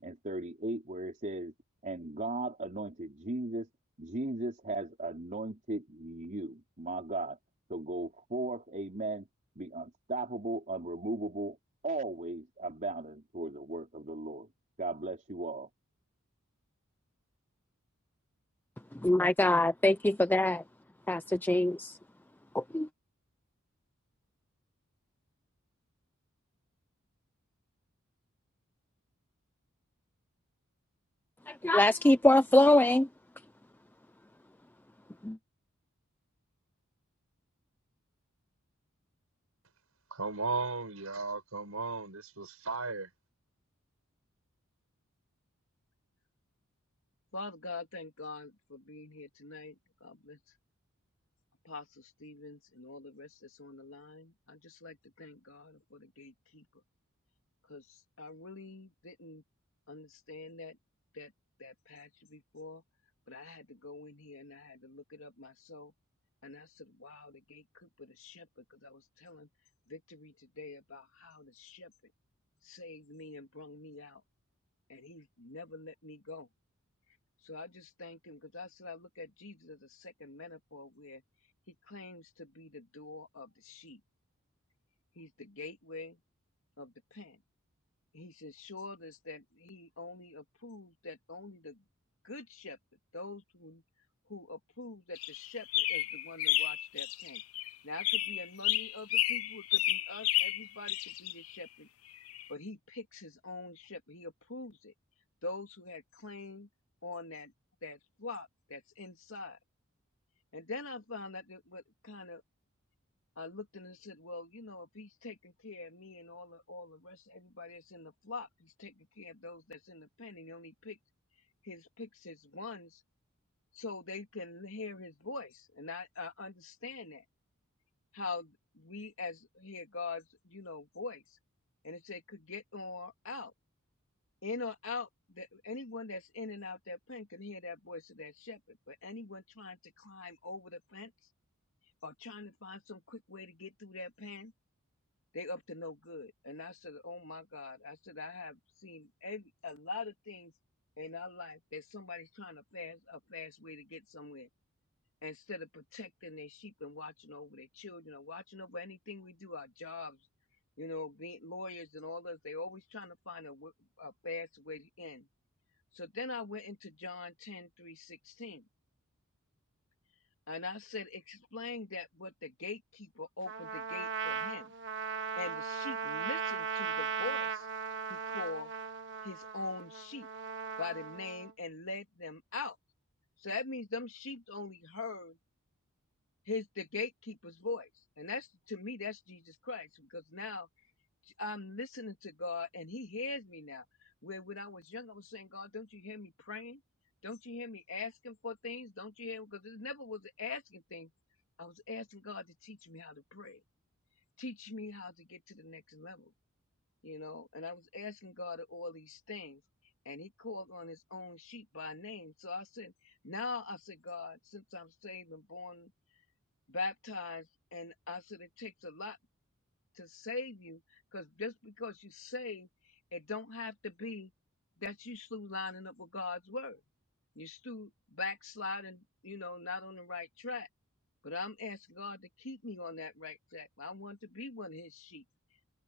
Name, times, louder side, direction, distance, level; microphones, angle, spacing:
voice 1, 0.0-1.5 1.8-3.7 4.0-7.4 7.7-9.3 9.6-11.6 11.8-14.5 14.8-15.7, right 2 dB, 35° right, 4.0 m, -37 dB
voice 2, 19.0-20.6 21.1-22.0 22.5-22.9 31.5-33.1 35.2-35.4, left 1 dB, 10° left, 0.5 m, -24 dB
voice 3, 40.1-43.1, right 3 dB, 90° right, 6.0 m, -35 dB
voice 4, 47.3-50.4 51.6-56.6 57.7-59.4 59.9-60.8 61.1-61.3 61.6-62.8 63.3-65.9 66.4-69.5 69.9-71.9 72.6-74.2 74.9-76.5 77.4-81.2 81.7-84.0 85.2-86.2 86.8-87.4 88.1-91.8 92.2-92.8 93.1-93.8 94.3-97.4 97.8-101.9 102.5-104.9 105.4-106.7 107.0-107.5 107.8-109.6 110.5-112.4 113.4-121.0 121.6-123.0 123.7-127.2 128.1-131.4 131.8-133.5 134.4-141.1 142.0-144.5 145.3-150.5 151.0-154.5 155.2-160.2 160.8-163.7 164.0-165.3 165.9-168.6 170.5-174.7 175.4-177.7 178.1-178.7 179.2-180.3 180.8-182.8 183.4-185.4 186.5-187.9 188.2-190.7 191.3-196.8 197.2-201.1 201.6-203.6 204.4-206.3 207.0-209.6 210.0-215.9 216.7-219.2 219.9-222.7 223.1-224.3 224.8-226.8 227.4-230.7 231.2-235.2, left 3 dB, 65° left, 2.9 m, -43 dB
Birds in Spring North Carolina, 95.2-97.7 98.0-101.6 102.3-102.4, left 15 dB, 80° left, 0.6 m, -31 dB
Trumpet, 173.4-181.5, right 6 dB, 60° right, 1.6 m, -38 dB
head